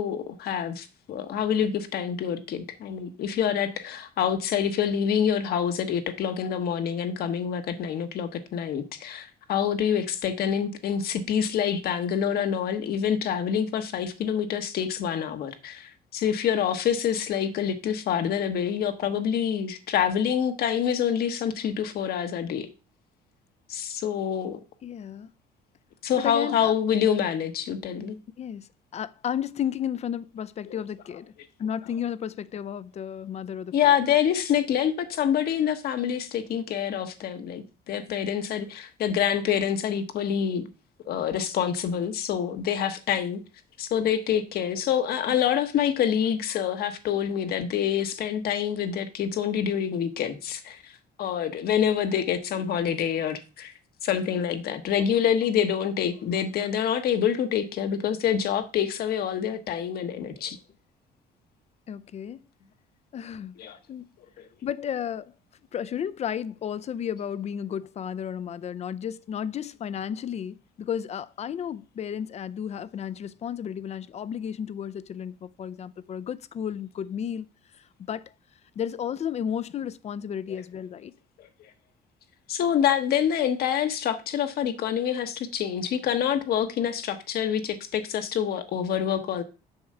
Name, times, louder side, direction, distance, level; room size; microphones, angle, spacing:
voice 1, 0.0-22.7 23.7-24.6 26.0-28.2 30.7-30.8 33.7-40.7 41.1-43.4 43.8-50.9 51.2-53.7 54.0-60.6 63.6-63.8 82.5-89.4, left 8 dB, 65° left, 1.2 m, -26 dB
voice 2, 24.8-25.3 26.2-26.7 28.4-31.3 31.6-33.9 45.3-45.4 61.9-62.5 63.1-63.6 63.9-64.1 64.6-65.3 65.7-77.5 77.8-78.2 78.8-81.1, left 9 dB, 40° left, 0.5 m, -33 dB
7.1 x 4.6 x 6.6 m
cardioid pair, 110°, 17 cm